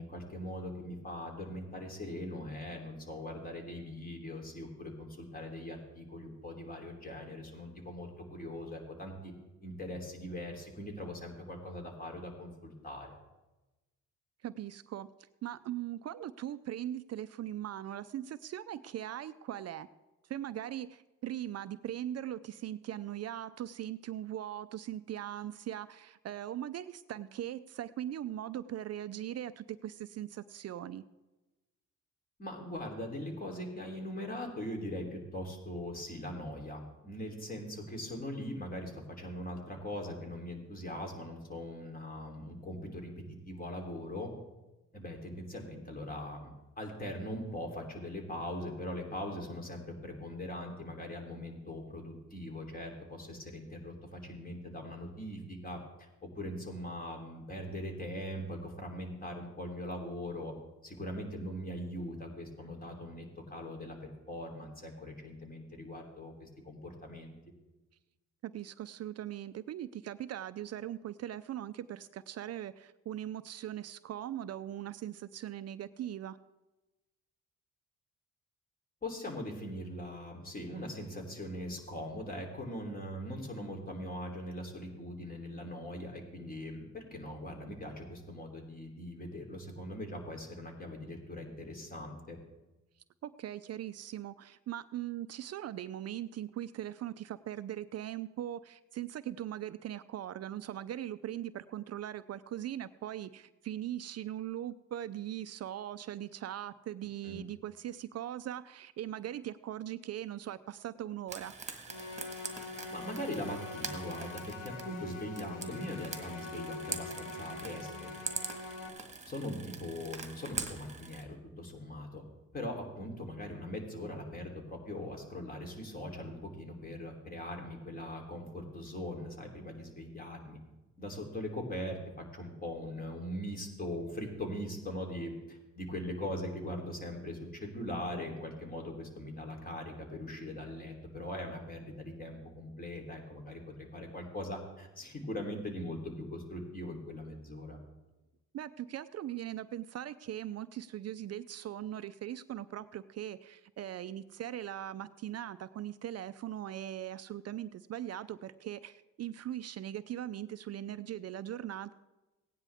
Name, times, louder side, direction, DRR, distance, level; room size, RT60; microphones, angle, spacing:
voice 1, 0.0-9.3 9.6-13.2 32.4-44.3 44.9-60.5 60.8-67.3 79.0-92.4 107.2-107.4 112.9-118.1 119.2-122.2 122.5-130.6 131.0-132.0 132.3-147.8, left 1 dB, 30° left, 1 dB, 3.3 m, -41 dB
voice 2, 14.4-15.1 15.4-19.9 20.3-31.0 68.4-76.4 93.2-111.6 148.5-161.9, right 12 dB, 55° right, 14 dB, 0.5 m, -40 dB
Frying (food), 111.3-121.2, right 4 dB, 25° right, 1.6 m, -44 dB
sound 1, 111.9-118.9, left 2 dB, 80° left, 2.4 m, -44 dB
17.0 x 9.8 x 3.5 m, 1.0 s
cardioid pair, 90°, 30 cm